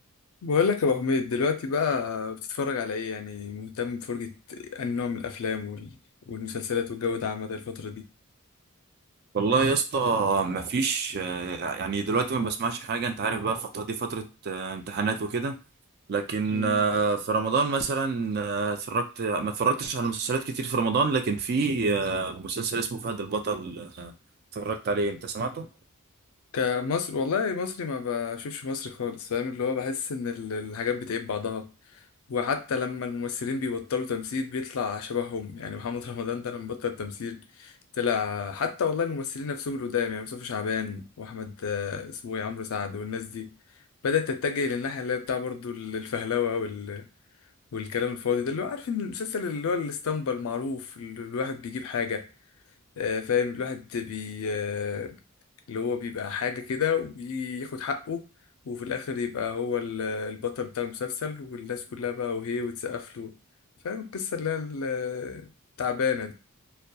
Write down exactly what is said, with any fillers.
بقول لك يا ابو حميد دلوقتي بقى بتتفرج على ايه؟ يعني مهتم بفرجة انهي نوع من الافلام وال... والمسلسلات والجو ده عامة الفترة دي؟ والله يا اسطى، مفيش آه، يعني دلوقتي ما بسمعش حاجة. انت عارف بقى الفترة دي فترة آه، امتحانات وكده. لكن مم. آه، في رمضان مثلا آه، اتفرجت ما اتفرجتش على مسلسلات كتير في رمضان، لكن في آه، مسلسل اسمه فهد البطل آه، اتفرجت عليه. انت سمعته؟ كمصر والله مصري ما بشوفش مصري خالص، فاهم؟ اللي هو بحس ان ال- الحاجات بتعيب بعضها. وحتى لما الممثلين بيبطلوا تمثيل بيطلع شبههم، يعني محمد رمضان ده لما بطل تمثيل طلع. حتى والله الممثلين نفسهم القدام، يعني مصطفى شعبان واحمد آه، اسمه ايه، عمرو سعد والناس دي بدأت تتجه للناحية اللي هي بتاع برضو الفهلوة والكلام الفاضي ده، اللي هو عارف ان المسلسل اللي هو الاسطمبة المعروف اللي الواحد بيجيب حاجة. آه، فاهم؟ الواحد بي آه، اللي هو بيبقى حاجة كده وبياخد حقه، وفي الآخر يبقى هو ال- البطل بتاع المسلسل والناس كلها بقى وهي وتسقف له. فاهم القصة اللي هي ال- التعبانة دي؟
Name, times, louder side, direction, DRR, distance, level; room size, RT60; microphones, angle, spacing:
voice 1, 0.4-6.0 6.3-8.1 16.5-16.8 26.5-31.7 32.3-43.5 44.0-47.1 47.7-52.2 53.0-55.2 55.7-58.2 58.7-63.3 63.8-65.5 65.8-66.3, left 6 dB, 75° left, 7 dB, 0.4 m, -30 dB
voice 2, 9.3-15.5 16.1-24.1 24.5-25.7, right 4 dB, 45° right, 5 dB, 0.3 m, -27 dB
2.7 x 2.1 x 2.2 m, 0.33 s
head